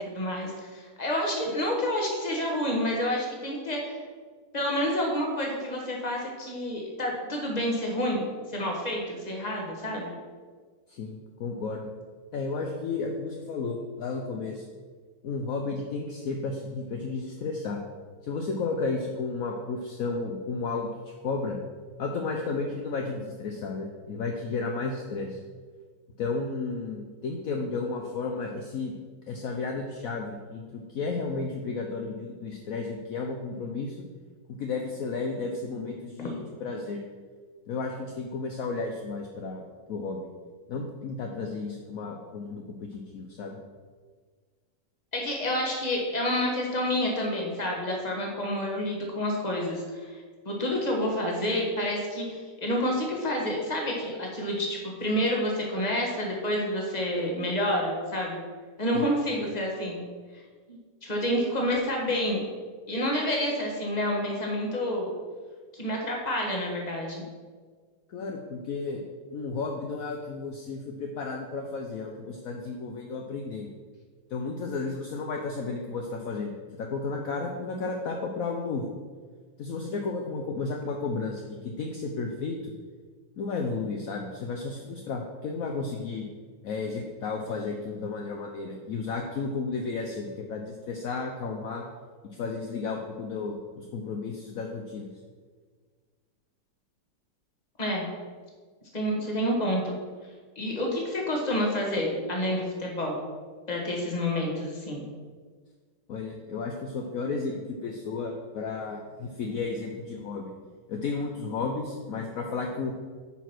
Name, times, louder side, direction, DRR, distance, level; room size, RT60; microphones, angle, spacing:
voice 1, 0.0-4.0 4.5-10.1 45.1-58.4 58.8-60.0 60.7-62.4 62.9-65.1 65.7-67.2 97.8-98.1 98.9-100.0 100.5-103.2 103.7-105.0, left 1 dB, 20° left, -1 dB, 1.5 m, -29 dB
voice 2, 10.9-11.9 12.3-14.6 15.2-17.8 18.2-20.9 21.2-21.6 22.0-25.4 26.2-28.9 29.3-34.0 34.6-37.0 37.7-39.6 39.9-40.3 40.7-43.6 58.9-59.5 68.1-69.0 69.3-73.7 74.3-78.8 79.6-82.7 83.4-86.2 86.6-91.8 92.4-95.1 106.1-110.5 110.9-112.9, left 4 dB, 60° left, 2 dB, 0.9 m, -33 dB
9.1 x 5.0 x 5.9 m, 1.5 s
omnidirectional pair, 2.2 m